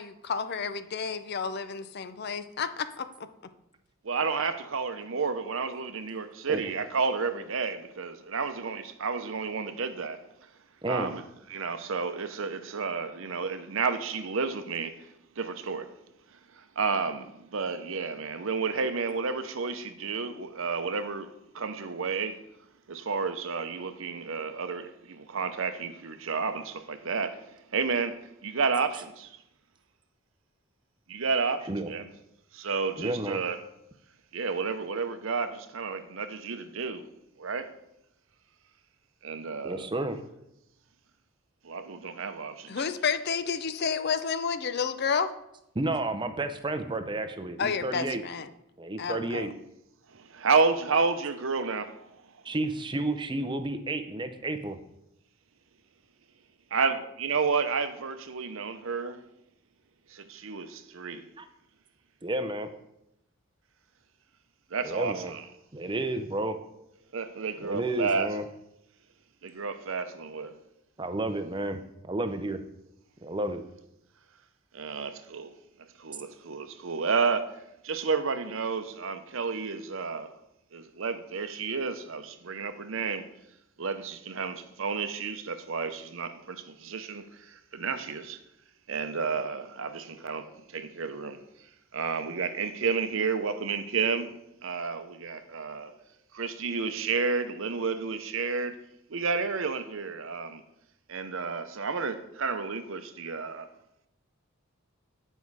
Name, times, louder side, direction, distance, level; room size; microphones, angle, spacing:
voice 1, 0.0-3.3 42.7-45.3 47.6-48.5 49.0-49.5, left 6 dB, 50° left, 0.5 m, -31 dB
voice 2, 4.0-10.2 10.9-11.2 11.5-15.9 16.5-22.4 22.9-29.4 31.1-32.1 32.5-33.6 34.3-37.1 37.4-37.7 39.2-39.9 41.6-42.8 50.1-52.2 56.7-59.2 60.1-61.3 64.7-65.4 67.1-68.3 69.4-70.5 74.7-75.5 76.0-77.5 77.8-80.3 80.7-83.3 83.8-88.4 88.9-91.4 91.9-95.9 96.3-98.8 99.1-100.6 101.1-103.7, right 5 dB, 65° right, 0.7 m, -31 dB
voice 3, 10.8-11.1 31.7-31.9 33.0-33.4 39.6-40.2 45.8-48.2 48.8-49.5 52.4-54.8 61.4-61.5 62.2-62.7 64.8-65.4 65.7-66.6 67.6-68.4 71.0-72.6 73.2-73.6, right 2 dB, 20° right, 0.6 m, -31 dB
9.5 x 5.4 x 4.7 m
head